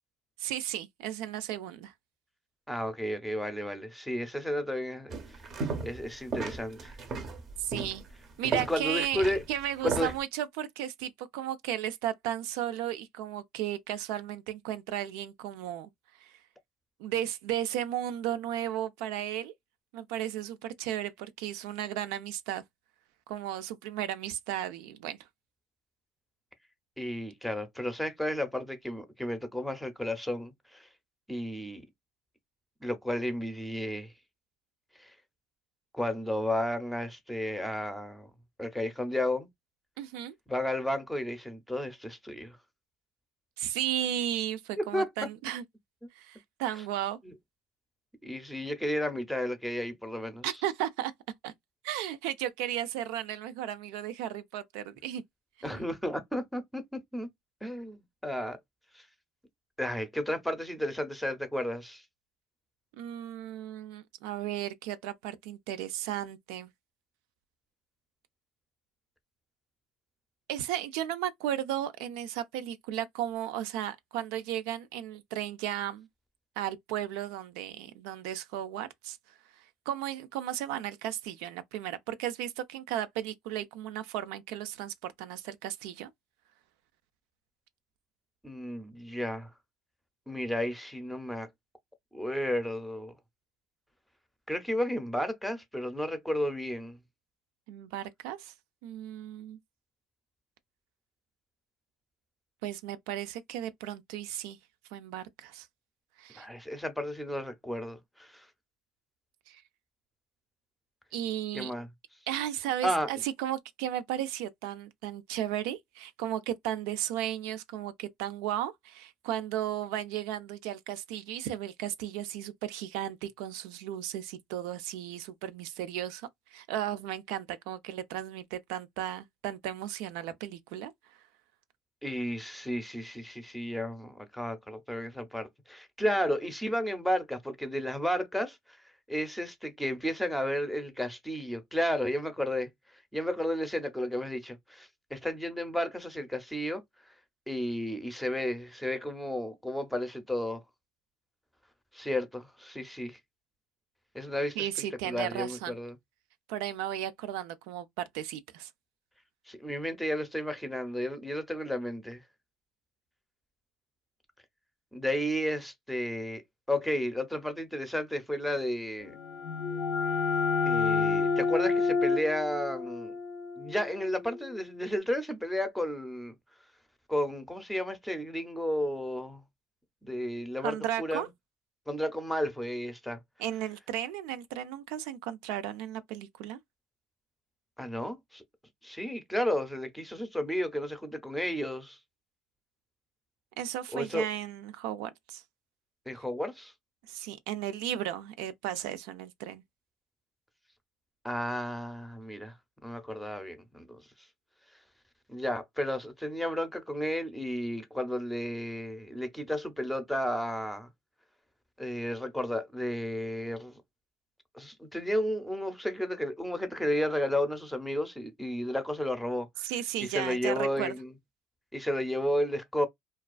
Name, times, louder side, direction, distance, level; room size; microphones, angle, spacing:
voice 1, 0.4-1.9 7.6-8.0 8.4-15.9 16.2-16.3 17.0-19.5 19.9-22.6 23.3-25.2 40.0-40.3 43.6-45.6 46.1-47.2 50.4-51.1 51.4-51.5 51.8-55.2 55.6-55.8 63.0-66.7 70.5-76.1 76.6-79.2 79.6-86.1 97.7-98.5 98.8-99.6 102.6-104.6 104.9-105.7 106.2-106.5 109.5-109.6 111.1-111.7 112.3-130.9 154.6-155.8 156.5-158.7 180.6-181.3 183.4-186.6 193.6-195.4 197.1-199.6 219.6-220.9, right 11 dB, 85° right, 0.3 m, -35 dB
voice 2, 2.7-5.1 5.8-6.9 8.5-9.4 9.8-10.1 27.0-30.9 31.3-31.8 32.8-34.1 35.0-35.1 35.9-38.3 38.6-39.5 40.5-42.6 44.8-45.1 47.2-47.3 48.2-50.4 55.6-57.3 57.6-58.6 58.9-59.0 59.8-62.0 88.4-89.5 90.3-91.5 92.1-93.1 94.5-97.0 106.4-108.5 111.5-111.9 112.8-113.1 132.0-138.6 139.1-142.7 143.1-146.8 147.5-150.6 151.9-153.2 154.1-154.7 155.0-155.9 159.5-162.2 164.9-166.4 166.7-169.1 170.7-173.1 173.6-176.3 177.1-179.4 180.0-181.2 181.9-183.2 187.8-188.4 188.8-192.0 193.9-194.3 196.1-196.7 201.2-202.5 202.8-204.0 205.3-210.9 211.8-213.8 214.5-219.5 220.1-221.1 221.7-222.9, equal, ahead, 0.6 m, -32 dB
sound 1, 5.1-6.0 6.3-10.2, right 4 dB, 45° right, 0.6 m, -35 dB
sound 2, 169.1-174.6, left 4 dB, 75° left, 0.5 m, -29 dB
2.3 x 2.3 x 2.3 m
cardioid pair, 110°, 0 cm